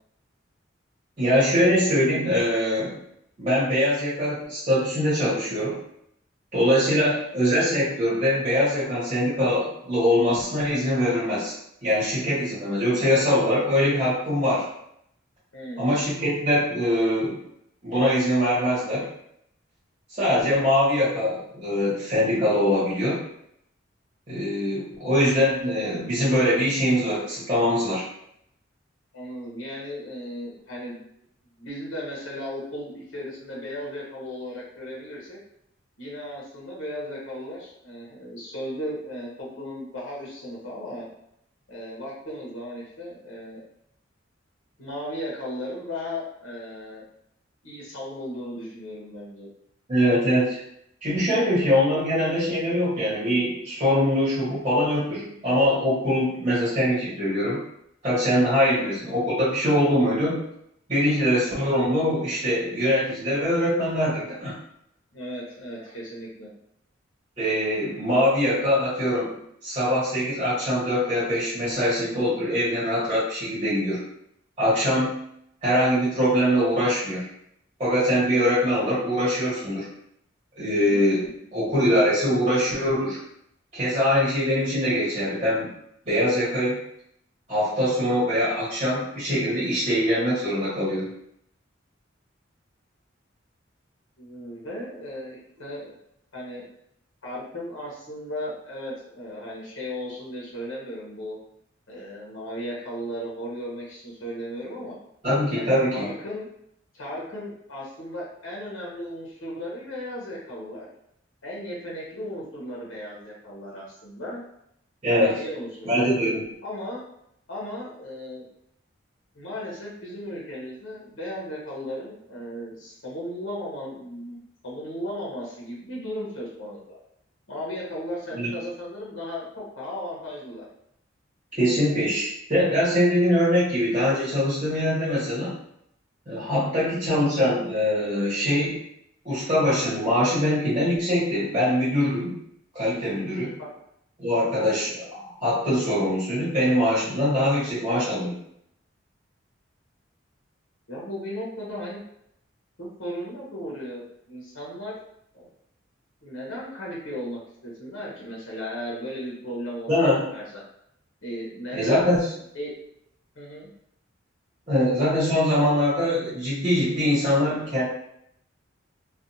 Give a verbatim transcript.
Ya şöyle söyleyeyim, eee, ben beyaz yaka statüsünde çalışıyorum. Dolayısıyla özel sektörde beyaz yakanın sendikalı olmasına izin verilmez. Yani şirket izin vermez. Yoksa yasal olarak öyle bir hakkım var. Ama Hımm. şirketler eee, buna izin vermezler. Sadece mavi yaka eee, sendikalı olabiliyor. Eee, o yüzden eee, bizim böyle bir şeyimiz var, kısıtlamamız var. Anladım. Yani, eee, hani, bizi de mesela okul içerisinde beyaz yakalı olarak görebilirsek yine aslında beyaz yakalılar, eee, sözde, eee, toplumun daha üst sınıfı ama, eee, baktığımız zaman, işte, eee, mavi yakalıların daha, eee, iyi savunulduğunu düşünüyorum bence. Evet, evet. Çünkü şöyle bir şey, onların genelde şeyleri yok yani. Bir sorumluluğu şu bu falan yoktur. Ama okul, mesela senin için söylüyorum. Tabii sen daha iyi bilirsin. Okulda bir şey oldu muydu? Birinci sorumlu işte yöneticiler ve öğretmenlerdir, değil mi? Evet, evet, kesinlikle. Ee, mavi yaka atıyorum. Sabah sekiz, akşam dört veya beş mesaisini dolduruyor. Evden rahat rahat bir şekilde gidiyor. Akşam herhangi bir problemle uğraşmıyor. Fakat sen bir öğretmen olarak uğraşıyorsundur. Ee, okul idaresi uğraşıyordur. Keza aynı şey benim için de geçerli. Ben beyaz yakayı hafta sonu veya akşam bir şekilde işle ilgilenmek zorunda kalıyorum. Imm, ve, eee, işte, hani, farkın aslında evet, eee, hani, şey olsun diye söylemiyorum bu, eee, mavi yakalıları hor görmek için söylemiyorum ama, Tabii ki, hani, tabii ki. farkın farkın aslında en önemli unsurları beyaz yakalılar. En yetenekli unsurları beyaz yakalılar aslında. Evet. Kuvvetli unsurlar. Bence de öyle. Ama ama, eee, maalesef bizim ülkemizde beyaz yakalıların, eee, savunulamama savunulamaması gibi bir durum söz konusu. Mavi yakalılar Evet. sendikada sanırım daha çok daha avantajlılar. Kesinlikle iş. Ben, ben senin dediğin örnek gibi daha önce çalıştığım yerde mesela e, hattaki çalışan e, şey ustabaşının maaşı benimkinden yüksekti. Ben müdürdüm, kalite müdürü. Ha, O arkadaş hattın sorumlusuydu. Benim maaşımdan daha yüksek maaş alıyordu. ya bu bir noktada hani çok sorun da doğuruyor. İnsanlar neden kalifiye olmak istesinler ki mesela eğer böyle bir problem Değil ortaya mi? çıkarsa? Eee, E neden? zaten E Hı hı. e, zaten son zamanlarda ciddi ciddi insanlar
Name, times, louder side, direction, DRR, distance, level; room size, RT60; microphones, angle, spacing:
voice 1, 1.2-3.0 3.4-5.8 6.5-11.5 11.8-14.7 15.8-17.4 17.8-19.1 20.1-23.2 24.3-28.0 49.9-50.6 51.0-57.6 58.0-60.4 60.9-64.6 67.4-74.0 74.6-75.1 75.6-77.2 77.8-79.9 80.6-81.3 81.5-83.2 83.7-85.7 86.0-86.8 87.5-91.1 105.2-106.1 115.0-115.3 115.8-116.4 128.3-128.5 131.6-135.6 136.3-138.8 139.2-142.4 142.7-143.5 144.2-148.3 159.9-160.3 161.7-162.3 164.7-167.8, equal, 30° right, -10 dB, 1.2 m, -23 dB
voice 2, 6.7-7.0 15.5-16.0 20.3-20.4 29.1-31.0 31.6-35.4 36.0-41.1 41.7-43.6 44.8-47.0 47.6-49.5 58.6-58.9 65.1-66.5 80.9-81.3 88.3-88.5 94.2-96.0 96.3-96.6 97.2-101.4 101.9-105.0 105.5-106.5 106.9-110.9 111.4-114.4 115.1-116.1 116.6-117.0 117.5-118.5 119.3-124.4 124.6-127.0 127.5-130.7 136.5-136.8 143.6-143.7 150.9-152.0 152.8-154.9 155.3-155.5 156.2-160.6 161.2-162.1 162.5-162.7 163.4-163.7, equal, 80° left, -5 dB, 0.9 m, -36 dB
2.5 x 2.4 x 2.7 m, 0.73 s
head